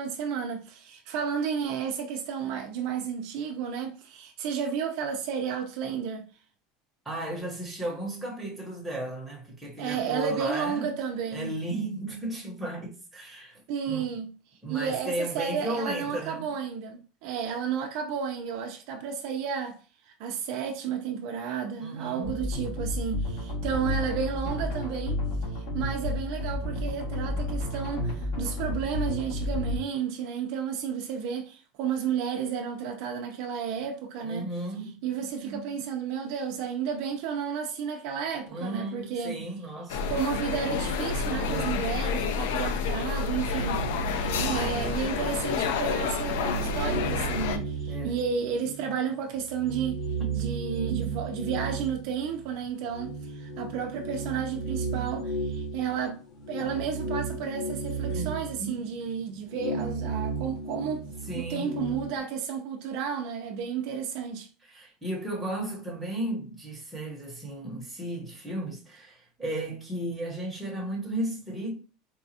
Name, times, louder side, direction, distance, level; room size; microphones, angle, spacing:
voice 1, 0.0-6.2 9.8-11.5 13.7-14.3 14.7-19.8 20.2-25.2 25.5-34.5 35.0-39.5 40.1-50.0 50.3-56.2 56.5-61.0 61.4-64.5, right 7 dB, 55° right, 0.4 m, -32 dB
voice 2, 7.0-10.9 11.3-14.1 14.6-16.5 21.8-22.4 34.2-35.0 38.5-40.1 41.4-41.8 47.9-48.2 58.1-58.7 61.3-61.7 64.6-71.7, right 1 dB, 5° right, 0.9 m, -35 dB
sound 1, 22.2-29.8, left 1 dB, 55° left, 1.7 m, -31 dB
sound 2, 39.9-47.6, left 4 dB, 85° left, 0.4 m, -29 dB
sound 3, 43.6-45.9 46.2-49.0 49.3-62.2, right 3 dB, 35° left, 0.8 m, -35 dB
4.1 x 2.2 x 2.7 m
supercardioid pair, 170°, 0 cm